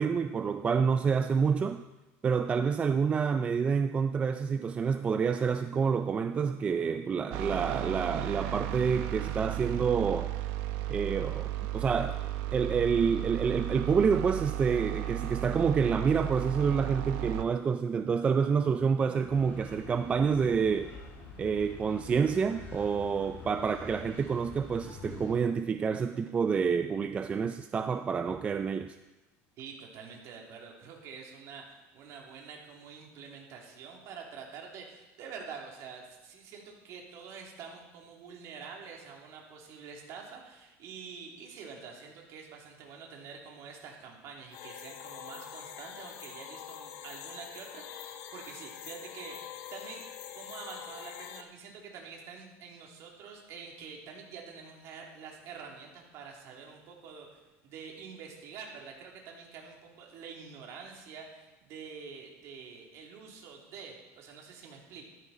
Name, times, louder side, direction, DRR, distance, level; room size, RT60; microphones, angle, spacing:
voice 1, 0.0-1.8 2.2-10.3 10.9-12.2 12.5-20.9 21.4-28.9, right 6 dB, 20° right, 9 dB, 0.4 m, -28 dB
sound 1, 7.3-17.4, right 14 dB, 70° right, 0.8 m, -34 dB
sound 2, 19.2-25.3, left 4 dB, 35° left, 4.8 m, -47 dB
voice 2, 29.6-49.4 49.7-50.0 50.3-65.0, right 6 dB, 50° right, 0 dB, 2.9 m, -47 dB
sound 3, 44.5-51.4, left 10 dB, 65° left, 1.1 m, -45 dB
14.0 x 13.0 x 4.2 m, 1.1 s
cardioid pair, 155°, 7 cm